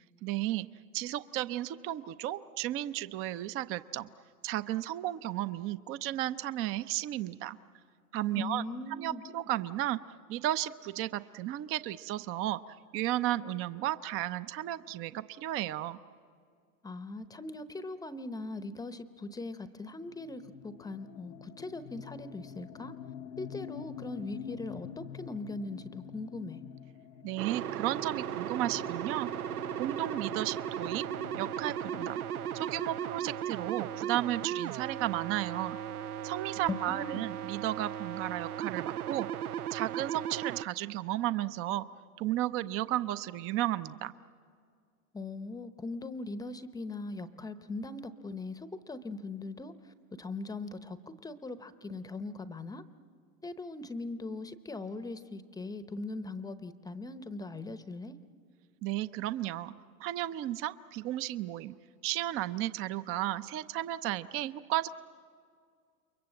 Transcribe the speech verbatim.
네, 지속적인 소통 구조, 주민 주도의 의사결정, 작은 성공 경험이 꾸준한 참여의 핵심입니다. 반면 참여 음. 피로감이나 리더십 부재 같은 한계도 있어서 유연한 운영과 다양한 참여 기회가 필요해요. 아, 참여 피로감이나 리더십 부재 같은 한계를 극복한 어, 구체적인 사례도 있을까? 실제로 그런 위기를 어떻게 넘겼는지도 궁금해. 네, 그런 점이 궁금하시군요. 공동 리더십 도입, 역할 분담, 소규모 프로젝트로 부담을 줄인 사례가 많아요. 성미산 마을은 리더가 번갈아 역할을 맡고 작은 성취를 자주 경험하면서 동력을 이어간 것으로 유명합니다. 어, 공동 리더십이나 역할 분담 덕분에 소극적인 분들도 또 점점 더 적극적으로 바뀌는 경우가 많아? 새로운 주민도 쉽게 어울릴 수 있게 돕는 방법이 있다면 좀 더 알려줄래? 네, 그럼요. 환영 행사, 비공식 모임, 쉬운 안내 자료가 새 참여자에게 효과적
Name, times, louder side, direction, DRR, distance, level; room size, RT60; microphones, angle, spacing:
voice 1, 0.2-0.7 0.9-4.1 4.4-7.6 8.1-8.6 8.9-10.0 10.3-12.6 12.9-16.0 27.2-29.3 29.7-31.1 31.4-32.2 32.5-35.8 36.2-39.3 39.7-41.9 42.2-44.1 58.8-59.7 60.0-61.8 62.0-64.9, right 14 dB, 30° right, 14 dB, 0.6 m, -33 dB
voice 2, 8.3-9.2 16.8-22.9 23.4-26.6 36.7-37.3 45.1-52.8 53.4-58.2, left 2 dB, 10° left, 12 dB, 0.8 m, -40 dB
sound 1, 20.0-35.6, left 10 dB, 80° left, 0.8 m, -48 dB
sound 2, 27.4-40.7, right 11 dB, 90° right, 0.6 m, -37 dB
29.0 x 23.0 x 7.8 m, 2.2 s
hypercardioid pair, 115°, 43 cm